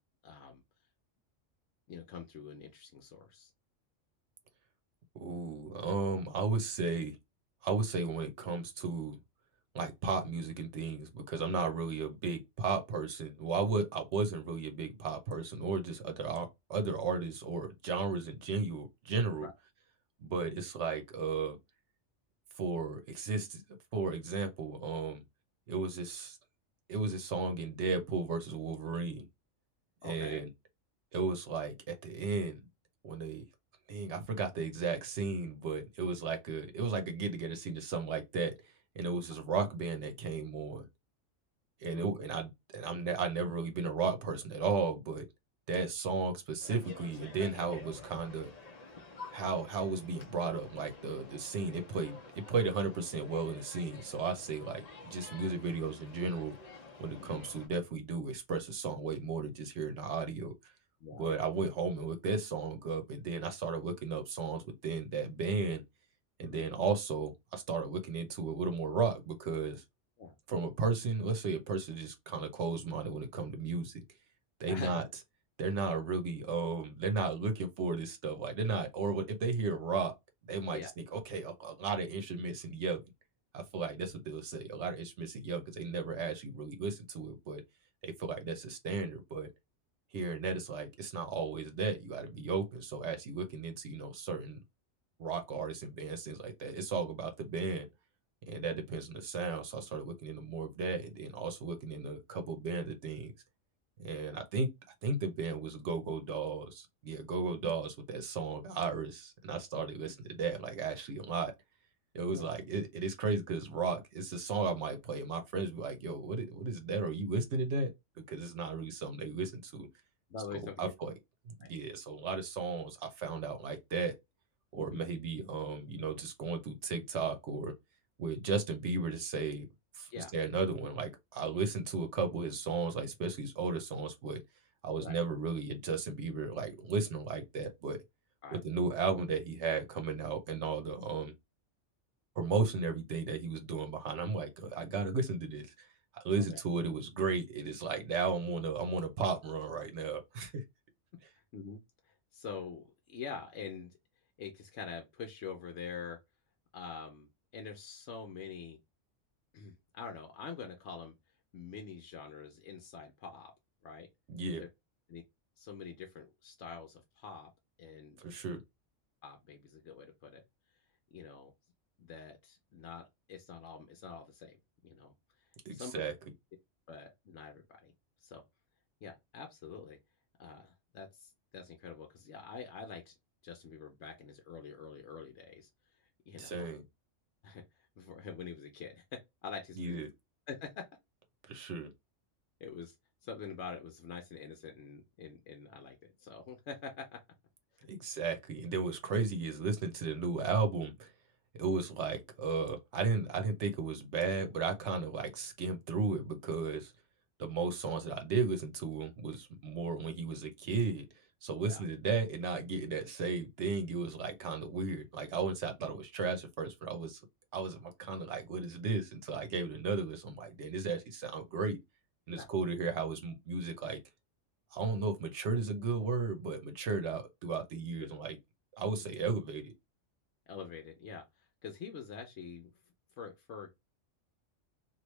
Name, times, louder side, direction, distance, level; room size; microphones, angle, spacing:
voice 1, 0.2-0.6 1.9-3.5 19.4-19.5 30.0-30.4 41.9-42.1 45.7-45.8 57.2-57.4 61.0-61.4 66.4-66.6 70.2-70.3 74.7-75.0 80.7-80.9 110.0-110.1 112.3-112.5 120.3-120.9 121.6-121.7 124.8-125.0 130.1-130.3 135.0-135.2 138.4-138.6 146.4-146.6 151.5-153.9 154.4-156.2 156.7-158.8 159.5-161.1 161.5-163.5 163.8-164.1 164.6-164.7 165.1-165.2 165.6-167.5 167.8-168.2 169.2-170.4 171.1-171.5 172.0-174.6 174.8-175.1 175.7-176.0 176.9-177.9 178.2-178.4 179.0-180.0 180.4-183.1 183.4-185.7 186.3-186.7 187.4-187.6 188.0-189.0 189.4-190.1 190.5-190.8 192.6-192.9 193.2-197.2 197.8-197.9 207.6-207.8 211.6-211.8 222.4-222.5 230.5-232.7 233.2-233.7, left 6 dB, 75° left, 1.0 m, -46 dB
voice 2, 5.1-7.2 7.6-9.2 9.7-19.5 20.2-21.6 22.6-23.6 23.9-25.2 25.7-26.4 26.9-29.3 30.0-30.5 31.1-32.7 33.0-33.4 33.9-38.5 38.9-40.9 41.8-45.2 45.7-48.5 49.3-56.5 57.0-60.5 61.2-65.8 66.4-69.8 70.5-74.0 74.6-75.0 75.6-80.1 80.5-83.0 83.5-87.6 88.0-89.5 90.1-94.6 95.2-97.9 98.5-103.3 104.0-104.7 105.0-111.5 112.1-117.9 118.3-119.9 120.5-121.1 121.5-124.1 124.7-127.7 128.2-129.6 129.9-134.4 134.8-138.0 138.5-141.3 142.4-145.9 146.1-150.6 164.3-164.6 168.2-168.6 175.6-176.1 186.4-186.8 189.8-190.1 191.5-191.9 197.9-201.1 201.5-206.9 207.4-211.0 211.4-217.2 217.5-221.8 222.3-224.0 224.7-228.4 228.8-229.7, right 4 dB, 70° right, 1.0 m, -35 dB
sound 1, 46.6-57.7, left 3 dB, 40° left, 0.8 m, -50 dB
3.1 x 2.7 x 3.1 m
omnidirectional pair, 1.3 m